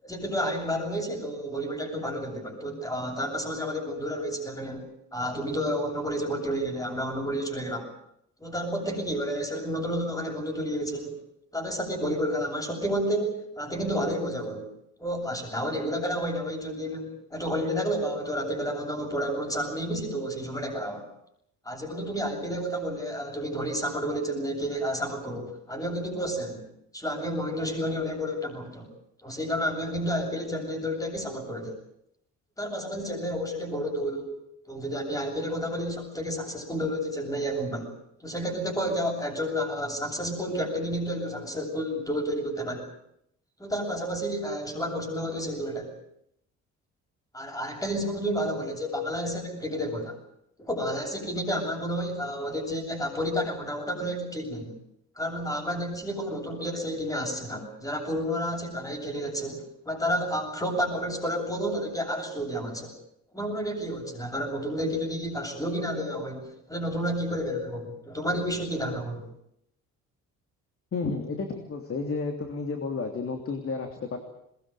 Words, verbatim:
যেহেতু একটু আইন ভালো হয়েছে তো ভলিবলটা একটু ভালো খেলতে পারি। তো আহ, তার পাশাপাশি আমাদের বন্ধুরা রয়েছে যেখানে আহ, তুমি তো অন্য কলেজে ভর্তি হয়ে গেলে, আমরা অন্য কলেজে চলে গেলাম। তো তারপর থেকে কি মানে সেরকম নতুন নতুন ওখানে বন্ধু তৈরি হয়েছে, তাদের সাথে ভলিবল খেলা মানে সত্যি বলতে রাতে কিন্তু ভালোই মজা করে। তো আর সেটা আমার এগুলো খেলা হয় না, ওই যদি একটু হলিডে থাকলো বা হয়তো রাতের বেলা মধ্যে আমার পড়ার কোনো চাপ নেই বেশি, তো সেই সময়টা খেলা হয়। আর যে বন্ধু তুমি আইপিএল এর কথা বললে, আহ, তুমি ধোনি সাপোর্ট বলে চেন্নাইকে সাপোর্ট করো, আমিও কিন্তু পুরো সেম। আসলে আমিও মহেন্দ্র সিং ধোনি অনেক বড় একটা ভক্ত, তো সেই কারণে আমিও কিন্তু আইপিএল চেন্নাই দলটাকে সাপোর্ট করে যাই। তার পাশাপাশি চেন্নাই অবশ্যই একটা বড় দল। তো যদি আমি আইপিএল এর কথা বলি, সব থেকে সাকসেসফুল দল হচ্ছে চেন্নাই এখন পাই। তো সেক্ষেত্রে দেখো যে একজন সাকসেসফুল ক্যাপ্টেনই কিন্তু একজন সাকসেসফুল দল তৈরি করতে পারে। তো তার পাশাপাশি আহ, সবার পছন্দ হতো সেই দলটা। আর আরেকটা জিনিস বন্ধু তুমি ভালো বলে যে বাংলাদেশের ক্রিকেটের কথা। দেখো বাংলাদেশের ক্রিকেটে আমার মনে হয় আহ, ওদের যে আহ, পরিকাঠামোটা ওটা মনে হয় একটু ঠিক নেই। কারণ আমরা দেখছি যে কোনো নতুন প্লেয়ার সেই টিমে আসছে না, যারা পুরনোরা আছে তারাই খেলে যাচ্ছে, বা তারা ফ্লপ পারফরমেন্স করার পরও তাদেরকে আরো সুযোগ দেওয়া হচ্ছে। আমার মনে হয় এটা ঠিক হচ্ছে না, কারণ নতুনদেরকে যদি আহ, সুযোগই না দেওয়া হয় তাহলে নতুনরা কি করে বেরোতে হবে। তো তোমার এই বিষয়ে কি ধারণা বলো? হম হম, এটা ঠিক বলছো। এই যে তুমি যে বললা যে নতুন প্লেয়ার আসতে পারে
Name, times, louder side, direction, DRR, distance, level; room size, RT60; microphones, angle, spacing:
voice 1, 0.0-4.9 5.1-7.9 8.4-11.1 11.5-14.7 15.0-21.0 21.6-26.7 26.9-28.9 29.2-31.7 32.6-34.3 34.7-37.9 38.2-42.9 43.6-45.9 47.3-50.1 50.6-54.7 55.2-62.9 63.3-69.3, equal, 10° left, 3 dB, 7.8 m, -30 dB
voice 2, 70.9-74.3, left 4 dB, 45° left, 6 dB, 3.3 m, -32 dB
22.0 x 21.0 x 9.3 m, 0.75 s
cardioid pair, 90°, 30 cm